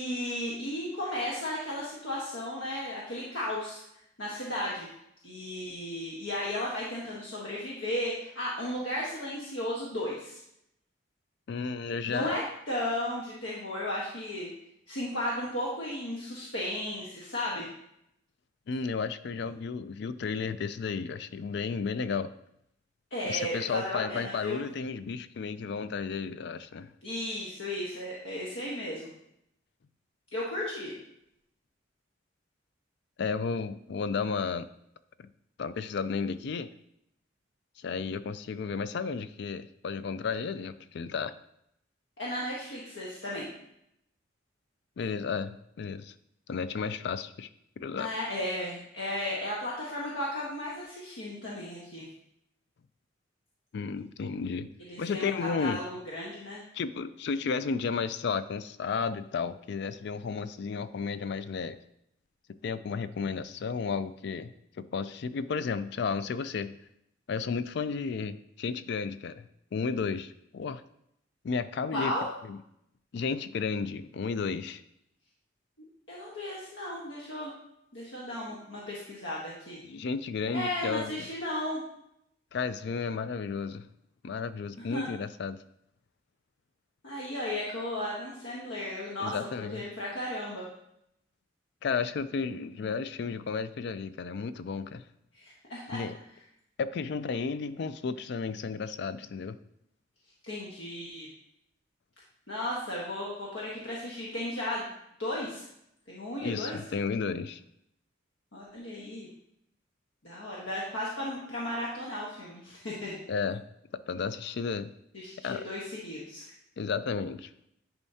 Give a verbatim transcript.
E e começa aquela situação, né, aquele caos na cidade. E e aí ela vai tentando sobreviver. Ah, Um Lugar Silencioso dois. Hum, eu Não já é tão de terror, eu acho que se enquadra um pouco em suspense, sabe? hum, eu acho que eu já vi, o- vi o trailer desse daí. Eu achei bem, bem legal. E se o É, pessoal faz, faz barulho, tem uns bichos que meio que vão atrás dele, eu acho, né? isso, isso, é, é esse aí mesmo. Eu curti. É, eu vou, vou dar uma, dar uma pesquisada nele aqui, que aí eu consigo ver. Mas sabe onde que pode encontrar ele? Onde que ele tá? É na Netflix esse também. Beleza, ah, beleza. A net é mais fácil de usar. Ah, é, é, é a plataforma que eu acabo mais assistindo também aqui. Hum, entendi. Eles Você têm tem um algum. catálogo grande, né? Tipo, se eu tivesse um dia mais, sei lá, cansado e tal, quisesse ver um romancezinho, uma comédia mais leve, você tem alguma recomendação, algo que, que eu possa assistir? Porque, por exemplo, sei lá, não sei você, mas eu sou muito fã de Gente Grande, cara. Um e dois. Porra, me acabo de. Qual? Gente Grande, um e dois. Eu não vi esse não, deixa eu, deixa eu dar um- uma pesquisada aqui. Gente Grande, que É, é não o. assisti não. Cara, esse filme é maravilhoso. Maravilhoso, muito engraçado. Aí, ó, é com o Adam Sandler. Nossa, eu curto ele Exatamente. pra caramba. Cara, acho que é um dos melhores filmes de comédia que eu já vi, cara. É muito bom, cara. Ele é porque junta ele com os outros também que são engraçados, entendeu? Entendi. Nossa, eu vou, vou pôr aqui pra assistir. Tem já dois? Tem um e o Isso, dois? tem um e dois. Olha aí. Da hora, dá quase pra, pra maratonar o filme. É, dá pra dar assistida. Assistir É, dois seguidos. exatamente.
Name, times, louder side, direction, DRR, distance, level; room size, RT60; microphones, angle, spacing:
voice 1, 0.0-3.8 4.2-4.9 5.2-10.4 12.1-14.5 14.9-17.7 23.1-24.6 27.0-29.1 30.3-30.9 42.2-43.5 48.0-52.1 54.9-56.6 71.9-72.2 76.1-77.5 77.9-79.8 80.5-81.8 84.9-85.1 87.0-90.6 95.3-96.0 100.4-101.3 102.5-104.9 105.2-105.7 106.1-106.8 108.5-109.3 110.2-113.2 115.1-116.4, left 1 dB, 75° left, -5 dB, 1.3 m, -35 dB
voice 2, 11.5-12.4 18.7-22.3 23.2-26.9 33.2-34.7 35.2-35.3 35.6-36.7 37.8-41.3 45.0-46.1 46.5-47.5 47.8-48.1 53.7-54.7 55.0-55.8 56.7-61.8 62.6-66.8 67.3-70.8 71.4-72.1 72.5-72.6 73.1-74.8 79.8-81.3 82.5-83.9 84.2-85.6 89.2-89.8 91.8-95.0 95.9-96.2 96.8-99.6 106.4-107.6 113.3-113.6 113.9-114.9 115.4-115.6 116.8-117.5, left 5 dB, 60° left, 13 dB, 0.4 m, -33 dB
10.5 x 4.6 x 2.8 m, 0.76 s
head